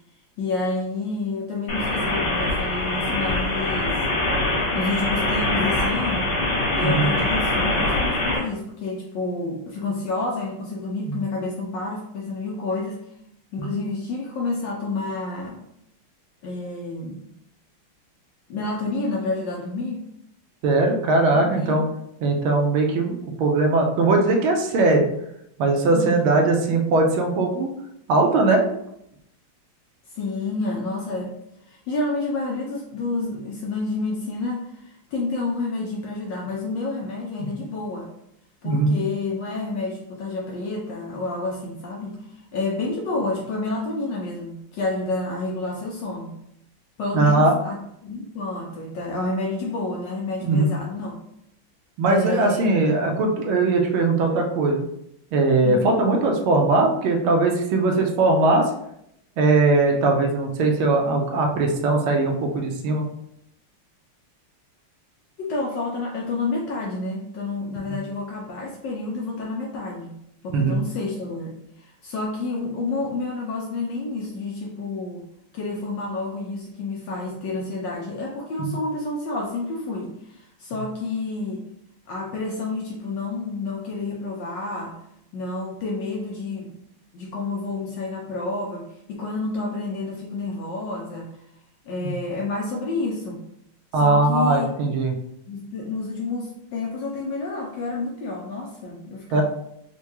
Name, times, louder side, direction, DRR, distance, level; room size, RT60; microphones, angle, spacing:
voice 1, 0.4-4.0 4.5-6.4 6.7-13.0 13.5-15.7 16.4-17.2 18.5-20.0 21.3-21.8 25.9-26.4 30.1-31.4 31.7-38.1 38.6-46.3 47.0-51.2 52.1-52.7 55.6-56.0 65.4-70.1 70.4-75.3 75.5-81.7 82.1-85.0 85.3-86.7 87.1-91.3 91.9-93.4 93.9-94.8 95.5-99.4, left 3 dB, 75° left, -2 dB, 1.0 m, -29 dB
sound 1, 1.7-8.4, left 2 dB, 60° left, 1.7 m, -23 dB
voice 2, 20.6-21.8 22.2-25.1 25.6-27.7 28.1-28.6 38.6-39.0 47.1-47.6 50.4-50.7 52.0-54.8 55.3-58.6 59.4-63.0 67.9-68.0 70.5-70.8 78.6-78.7 92.0-92.1 93.9-95.1 99.3-99.4, right 3 dB, 80° right, 2 dB, 1.4 m, -20 dB
4.5 x 2.2 x 2.8 m, 0.76 s
omnidirectional pair, 2.4 m